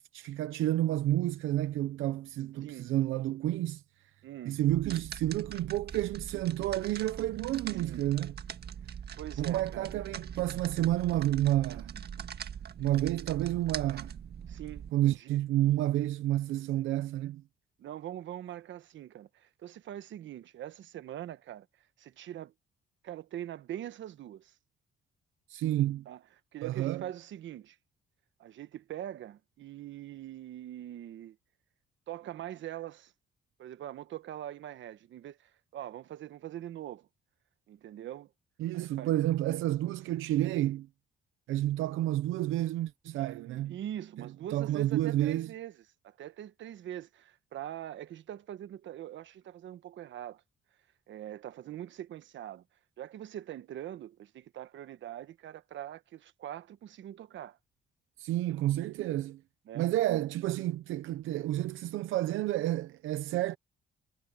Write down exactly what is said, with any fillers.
ficar tirando umas músicas, né, que eu tava precis- tô Sim. precisando lá do Queens. E Hum, você viu que, você viu que um pouco que a gente sentou ali já foi duas músicas, hum. né? Pois Vamos é, marcar cara. também próxima semana uma, uma, uma vez, talvez uma, Sim, quando a um dia. gente, uma vez, uma sessão dessa, né? Não, vamos, vamos marcar assim, cara. Então você faz o seguinte, essa semana, cara, você tira, cara, treina bem essas duas, Sim. tá? Porque daí o que a gente Aham. faz é o seguinte, a gente pega e toca mais elas. Por exemplo, ah, vamos tocar lá In My Head. Em vez, ó, vamos fazer, vamos fazer de novo, entendeu? Aí Isso, faz por exemplo, essas duas que eu tirei, a gente toca umas duas vezes no ensaio, né? isso, É, umas duas, Toca às umas vezes até duas três vezes. vezes, até te- três vezes. Pra, é que a gente tá fazendo, tá- eu eu acho que a gente tá fazendo um pouco errado. É, tá fazendo muito sequenciado. Já que você tá entrando, a gente tem que dar prioridade, cara, para que os quatro consigam tocar, Sim, com certeza. Mas né? é, tipo assim, te- te- o jeito que vocês estão fazendo é, é certo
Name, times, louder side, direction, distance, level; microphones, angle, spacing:
voice 1, 0.1-3.8 4.5-8.3 9.4-11.9 12.8-14.1 14.9-17.4 25.5-26.1 26.6-27.0 38.6-40.9 41.5-43.8 44.2-45.5 58.2-59.4 59.7-63.6, right 14 dB, 90° right, 0.8 m, -30 dB
voice 2, 4.2-4.6 7.8-8.1 9.2-10.0 14.5-15.7 17.8-22.5 23.0-24.6 26.1-26.2 26.5-27.8 28.4-31.4 32.1-33.1 33.6-37.1 37.7-38.3 38.7-39.1 43.6-50.4 51.1-52.6 53.0-57.6 59.7-59.9, right 12 dB, 70° right, 1.2 m, -43 dB
sound 1, 4.7-14.9, right 8 dB, 55° right, 1.7 m, -42 dB
cardioid pair, 90°, 20 cm